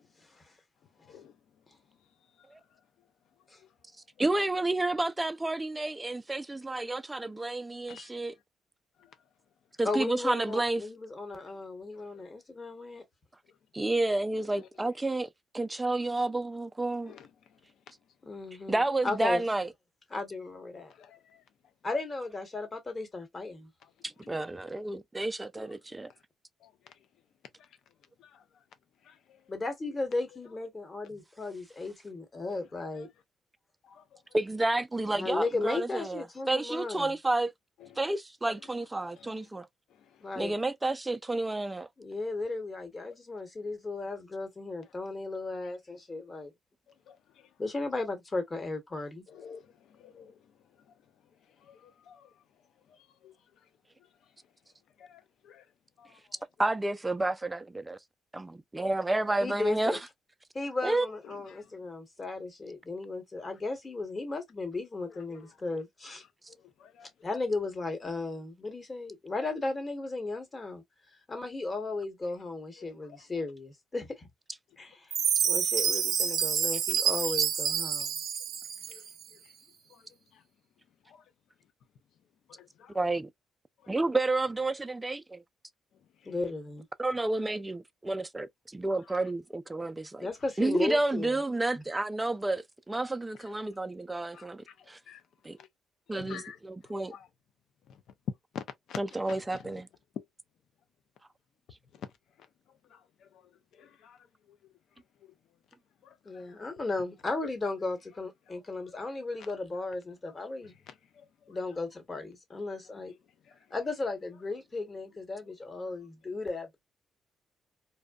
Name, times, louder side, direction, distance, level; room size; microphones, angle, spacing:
voice 1, 4.2-8.4 9.8-10.8 13.7-17.1 18.7-19.7 24.0-26.1 34.3-37.5 38.0-39.7 40.4-41.9 56.6-58.0 58.3-60.0 60.8-61.1 82.9-83.3 83.9-85.4 87.0-90.3 90.6-95.0 95.4-95.6 96.1-97.2 99.0-99.9, right 2 dB, 15° right, 0.3 m, -30 dB
voice 2, 9.8-13.0 18.2-19.4 20.1-20.9 21.8-23.7 29.5-33.1 35.1-37.1 40.2-40.5 42.0-46.5 47.6-49.2 59.4-60.0 60.5-66.2 67.2-70.8 71.3-74.3 74.8-75.1 75.4-78.1 86.2-86.9 90.2-91.4 91.7-91.8 106.2-110.7 111.5-113.1 113.7-116.8, left 3 dB, 30° left, 1.1 m, -35 dB
voice 3, 33.8-34.2 39.2-39.3 47.1-47.2 49.3-49.6 50.0-50.3 51.7-52.3 53.2-53.3 55.0-55.6 56.0-56.1 65.3-65.4 66.8-67.1 73.1-73.2 78.9-79.0 79.9-80.0 81.1-81.2 82.5-82.9 94.3-94.4 95.1-95.2 96.2-96.6 97.1-97.3 98.5-98.6 98.9-99.0 99.3-99.4 102.9-103.0 103.8-104.2 106.0-106.5 111.2-111.6, left 8 dB, 75° left, 0.5 m, -48 dB
Chime, 75.1-79.1, right 8 dB, 70° right, 0.5 m, -28 dB
2.6 x 2.1 x 2.3 m
cardioid pair, 90°, 0 cm